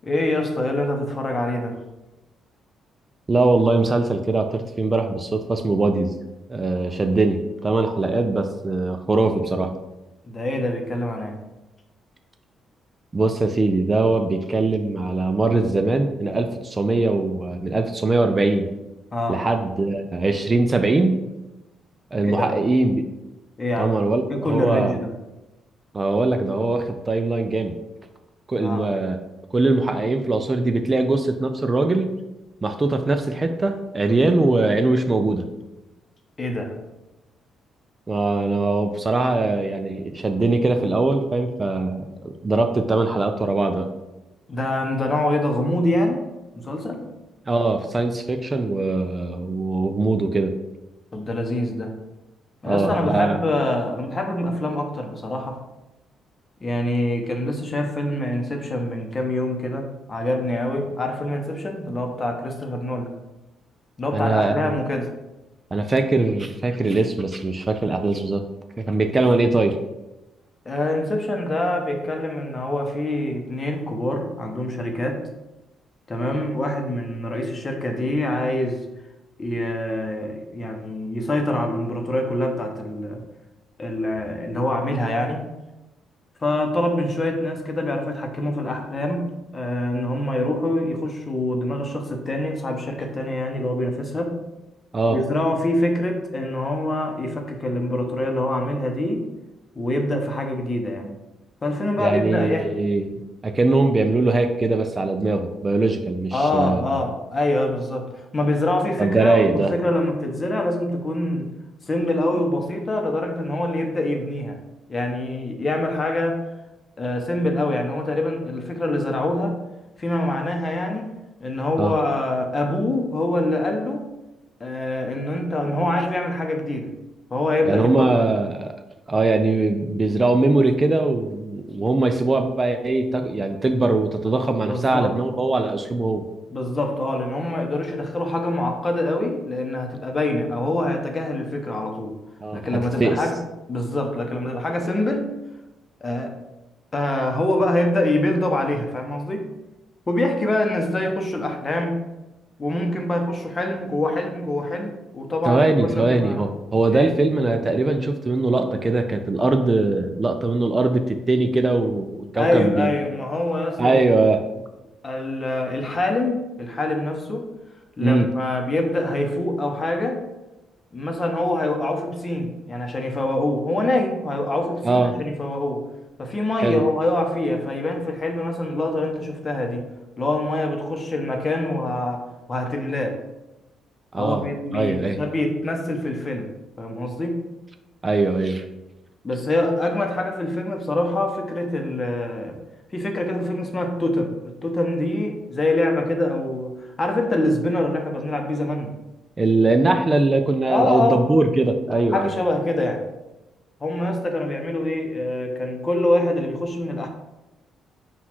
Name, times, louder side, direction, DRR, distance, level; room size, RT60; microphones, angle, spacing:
voice 1, 0.0-1.8 10.3-11.4 19.1-19.4 22.2-22.6 23.6-24.0 24.3-25.1 28.6-28.8 36.4-36.7 44.5-46.2 46.5-47.1 51.1-51.9 52.6-55.6 56.6-63.1 64.0-65.1 70.7-75.2 76.1-78.8 79.4-83.2 83.8-85.4 86.4-94.3 95.1-99.2 99.8-101.1 101.6-102.7 106.3-111.5 111.9-114.6 114.9-116.4 117.0-119.6 120.0-121.1 121.4-124.0 124.6-126.9 127.3-128.1 134.7-135.1 136.5-142.1 142.5-143.4 143.7-145.3 146.0-146.3 146.9-149.5 150.1-151.9 152.6-156.4 156.9-157.1 162.3-164.0 165.0-167.5 168.0-170.2 170.9-175.8 176.2-179.9 180.2-182.2 182.5-183.2 184.2-186.5 186.8-187.4 189.2-192.6 192.9-198.9 200.7-201.2 202.1-203.0 203.8-207.1, left 1 dB, 30° left, 3 dB, 0.7 m, -25 dB
voice 2, 3.3-6.1 6.5-9.7 13.1-18.7 19.3-21.2 22.1-23.0 23.8-25.0 25.9-27.8 28.5-29.2 29.5-32.1 32.6-35.5 38.1-42.0 42.4-43.9 47.5-50.5 52.6-53.4 64.1-64.7 65.7-68.5 68.8-69.8 94.9-95.2 101.0-101.1 102.0-106.9 109.0-109.7 121.8-121.9 127.7-128.7 129.1-136.2 142.4-143.2 155.5-162.9 163.8-164.4 168.0-168.3 174.8-175.1 176.6-176.8 184.1-184.4 184.7-185.2 188.0-188.6 199.4-202.3, right 2 dB, 25° right, 6 dB, 0.3 m, -21 dB
4.2 x 2.3 x 4.3 m, 1.0 s
cardioid pair, 90°, 0 cm